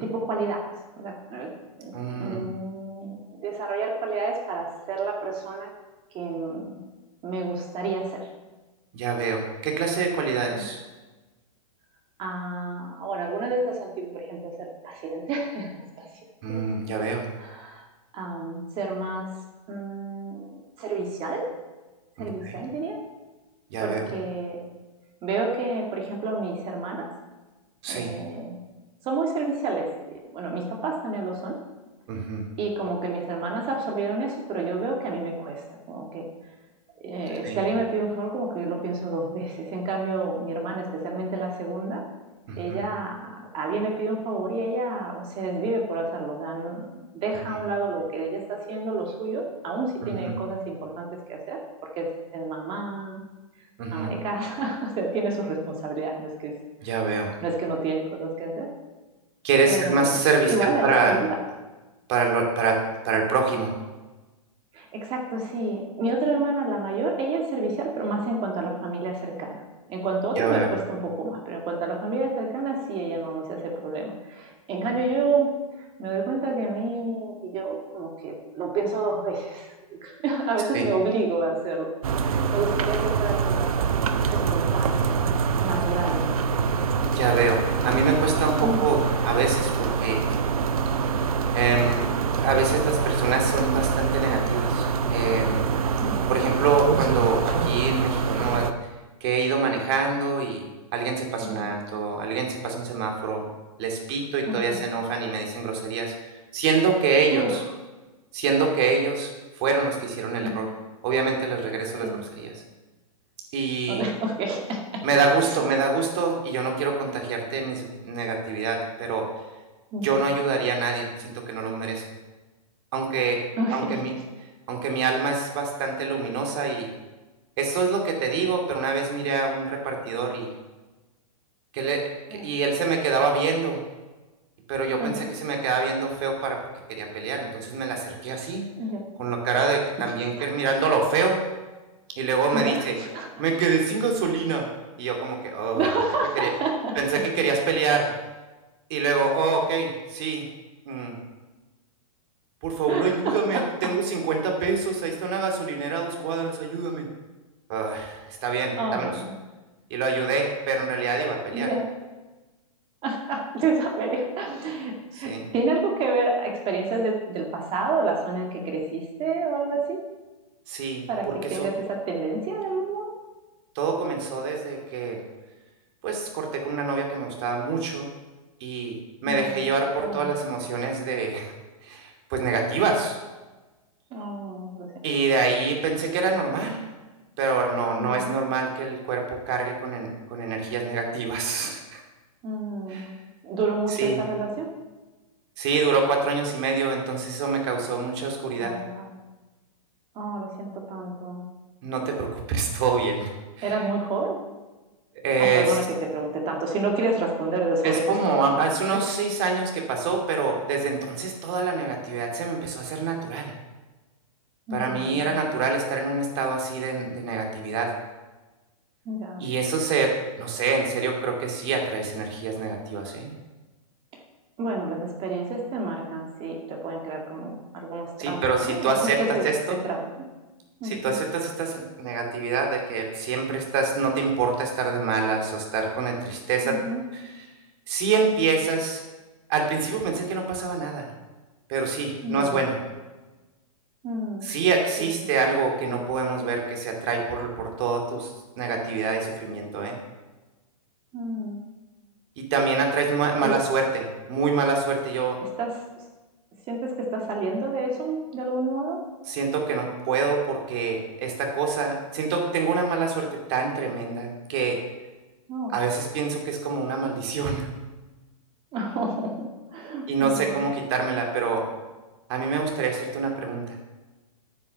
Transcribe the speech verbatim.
tipo cualidades. O sea, mm. desarrollar cualidades para ser la persona que me gustaría ser. Ya veo. ¿Qué clase de cualidades? Ah, ahora, algunas de estas son, tipo, por ejemplo, ser paciente. paciente. Mm, ya veo. Um, ser más um, servicial. Servicial, okay. diría. Ya Porque veo. veo que, por ejemplo, mis hermanas sí. eh, son muy serviciales. Bueno, mis papás también lo son. Uh-huh. Y como que mis hermanas absorbieron eso, pero yo veo que a mí me cuesta. Como que eh, sí. si alguien me pide un favor, como que yo lo pienso dos veces. En cambio, mi hermana, especialmente la segunda, uh-huh. ella, alguien me pide un favor y ella se desvive por hacerlo. O sea, no, deja a un lado lo que ella está haciendo, lo suyo, aún si uh-huh. tiene cosas importantes que hacer, porque es, es mamá, uh-huh. mamá de casa, o sea, tiene sus responsabilidades, no es que, es, ya veo. No es que no tiene cosas que hacer. ¿Quieres ser más servicial para, para, para, para el prójimo? Exacto, sí. Mi otra hermana, la mayor, ella es servicial, pero más en cuanto a la familia cercana. En cuanto a otros me cuesta un poco más, pero en cuanto a la familia cercana, sí, ella no se hace problema. En cambio, yo me doy cuenta que a mí, yo como que lo pienso dos veces. A veces sí. me obligo a hacerlo. Ya veo. A mí me cuesta un poco a veces porque eh, a veces las personas son bastante negativas. Eh, por ejemplo, cuando aquí en México, ¿no? que he ido manejando y alguien se pasa un alto, alguien se pasa un semáforo, les pito y todavía se enojan y me dicen groserías, siendo que ellos, siendo que ellos fueron los que hicieron el error. Obviamente les regreso las groserías. Y me da gusto, me da gusto y yo no quiero contagiarte mi negatividad, pero yo no ayudaría a nadie, siento que no lo merece. Aunque, aunque, mi, aunque mi alma es bastante luminosa y eso es lo que te digo, pero una vez miré a un repartidor y, que le, y él se me quedaba viendo, pero yo pensé que se me quedaba viendo feo para porque quería pelear, entonces me la acerqué así, con la cara de también mirando lo feo, y luego me dice, me quedé sin gasolina, y yo como que, oh, quería, pensé que querías pelear, y luego, oh, ok, sí, mm, por favor ayúdame, tengo cincuenta pesos, ahí está una gasolinera a dos cuadras, ayúdame. Uh, está bien, oh. Vamos. Y lo ayudé, pero en realidad iba a pelear. Sí. ¿Tiene algo que ver experiencias de, del pasado, la zona en que creciste o algo así? Sí. ¿Para que tengas son... esa tendencia de algo? Todo comenzó desde que, pues, corté con una novia que me gustaba mucho y me dejé llevar por todas las emociones de, pues, negativas. Oh, pues sí. Y de ahí pensé que era normal. Pero no, no es normal que el cuerpo cargue con, en, con energías negativas. Mm. ¿Duró mucho sí. esta relación? Sí, duró cuatro años y medio, entonces eso me causó mucha oscuridad. Oh, lo siento tanto. No te preocupes, todo bien. ¿Eras muy joven? Es, oh, perdona que te pregunté tanto, si no quieres responder... Es como hace unos seis años que pasó, pero desde entonces toda la negatividad se me empezó a hacer natural. Para mí era natural estar en un estado así de, de negatividad. Ya. Y eso se, no sé, en serio creo que sí atrae energías negativas, ¿eh? Bueno, las experiencias te marcan, sí, te pueden crear como algunos traumas. Sí, pero si tú aceptas esto, si tú aceptas esta negatividad de que siempre estás, no te importa estar de malas o estar con tristeza, uh-huh. sí empiezas, al principio pensé que no pasaba nada, pero sí, no es bueno. Sí existe algo que no podemos ver que se atrae por, por toda tu negatividad y sufrimiento, ¿eh? Mm. Y también atraes ma mala suerte, muy mala suerte. Yo ¿Estás, ¿Sientes que estás saliendo de eso de algún modo? Siento que no puedo porque esta cosa, siento que tengo una mala suerte tan tremenda que oh. a veces pienso que es como una maldición. Oh. Y no sé cómo quitármela, pero a mí me gustaría hacerte una pregunta.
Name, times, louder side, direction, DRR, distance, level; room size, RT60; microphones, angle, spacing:
voice 1, 0.0-1.5 1.8-5.7 6.1-6.8 7.2-8.3 12.2-16.1 16.5-16.6 17.4-17.8 18.1-19.3 19.7-21.5 22.2-23.0 23.8-24.6 25.2-27.1 27.9-28.6 29.0-29.9 30.3-31.6 32.6-36.2 37.0-42.0 42.6-51.6 52.0-52.1 52.3-53.2 53.9-56.5 56.8-56.9 57.4-58.7 59.6-60.1 60.5-61.3 64.7-69.6 69.9-75.5 75.8-83.8 84.3-85.3 85.6-86.4 88.6-89.0 92.7-92.8 96.0-96.4 101.4-101.8 104.5-104.8 107.3-107.5 110.4-110.5 112.0-112.2 113.9-115.0 115.4-115.6 119.9-120.2 123.6-124.0 132.3-132.5 135.0-135.3 138.8-139.0 140.2-140.5 142.5-143.3 145.7-147.2 152.9-153.9 158.8-159.3 161.5-161.9 163.0-170.0 171.1-173.1 179.2-179.7 180.0-180.3 184.1-184.9 188.0-188.3 192.4-193.1 193.4-194.7 198.5-199.1 200.2-201.5 203.6-204.4 205.4-205.8 206.1-208.4 208.9-209.0 214.7-215.3 219.1-219.5 224.6-230.3 230.8-231.2 236.6-237.0 242.2-242.6 244.0-244.5 245.2-245.3 251.1-251.6 253.4-253.5 255.6-255.8 256.7-259.0 265.5-265.8 268.7-270.6, right 3 dB, 30° right, 1 dB, 2.1 m, -29 dB
voice 2, 1.9-2.4 8.9-10.8 16.4-17.3 22.2-22.6 23.7-24.1 27.8-28.1 32.1-32.4 37.4-37.6 42.5-42.8 47.4-47.6 50.0-50.3 53.8-54.1 56.8-57.4 59.4-61.2 62.1-63.8 70.4-70.7 80.7-80.9 87.1-90.2 91.5-92.1 92.4-95.7 96.3-98.9 99.2-100.6 100.9-103.5 103.8-106.1 106.5-107.6 108.3-109.3 109.6-110.7 111.0-112.5 113.5-114.0 115.0-119.3 120.0-122.1 122.9-123.4 123.7-124.1 124.7-126.9 127.6-130.5 131.7-132.0 132.3-133.8 134.7-136.6 137.0-138.6 139.2-141.4 142.2-143.0 143.4-144.7 145.0-145.9 146.3-146.5 146.9-148.1 148.9-150.5 150.9-151.1 152.6-157.1 157.7-159.1 159.9-161.7 165.1-165.4 170.7-171.7 173.7-175.2 176.0-178.1 178.6-179.0 179.2-181.5 181.8-183.2 185.0-186.9 187.4-192.0 192.9-193.1 194.0-194.2 195.6-198.7 201.8-203.3 203.6-203.8 205.2-205.7 207.8-213.5 214.7-217.9 219.4-223.3 228.2-229.2 229.4-229.8 230.8-236.8 237.1-237.2 237.9-239.0 239.5-241.1 241.7-242.8 244.4-248.3 248.6-250.0 252.4-255.4 259.3-264.8 265.7-267.7 270.1-271.6 272.3-273.8, right 5 dB, 45° right, 2 dB, 2.6 m, -26 dB
sound 1, 82.0-98.7, right 6 dB, 70° right, 0.8 m, -24 dB
9.5 x 6.3 x 6.9 m, 1.2 s
hypercardioid pair, 130°, 19 cm